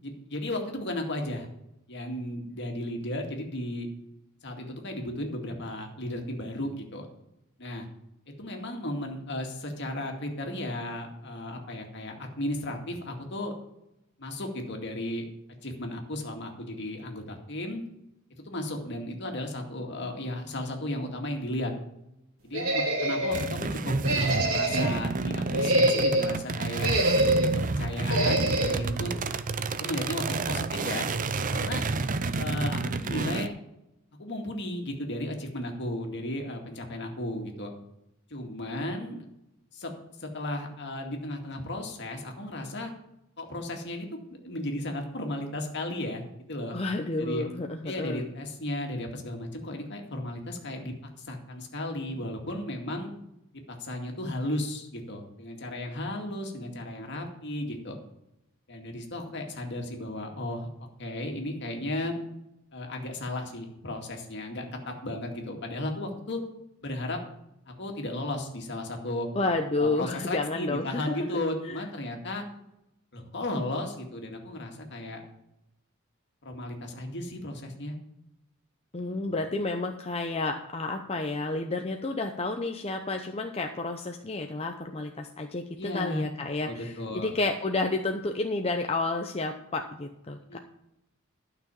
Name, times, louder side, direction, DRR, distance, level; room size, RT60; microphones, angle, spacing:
voice 1, 0.0-1.5 1.9-3.9 4.4-7.1 7.6-7.9 8.3-13.5 14.2-15.2 15.6-17.8 18.4-21.7 22.4-26.9 27.2-29.2 29.7-31.1 31.5-31.8 32.4-33.5 34.2-37.7 38.3-39.2 39.7-39.9 40.2-42.9 43.4-44.1 44.4-46.2 46.5-46.8 47.2-47.5 47.9-53.1 53.7-58.0 58.7-62.2 62.7-66.4 66.8-67.2 67.8-69.3 69.8-72.4 73.1-75.2 76.4-78.0 79.3-79.4 85.8-86.3 86.6-87.3 90.5-90.6, left 1 dB, 60° left, 3 dB, 2.2 m, -34 dB
sound 1, 22.5-23.5 24.0-25.0 25.5-26.3 26.8-27.6 28.1-28.8, right 1 dB, 90° right, 2.9 m, -25 dB
sound 2, 23.3-33.5, right 3 dB, 40° right, 0.6 m, -30 dB
voice 2, 46.7-48.2 69.3-71.3 71.6-71.8 78.9-90.6, left 2 dB, 30° left, 4 dB, 0.7 m, -30 dB
12.0 x 6.0 x 7.1 m, 0.86 s
head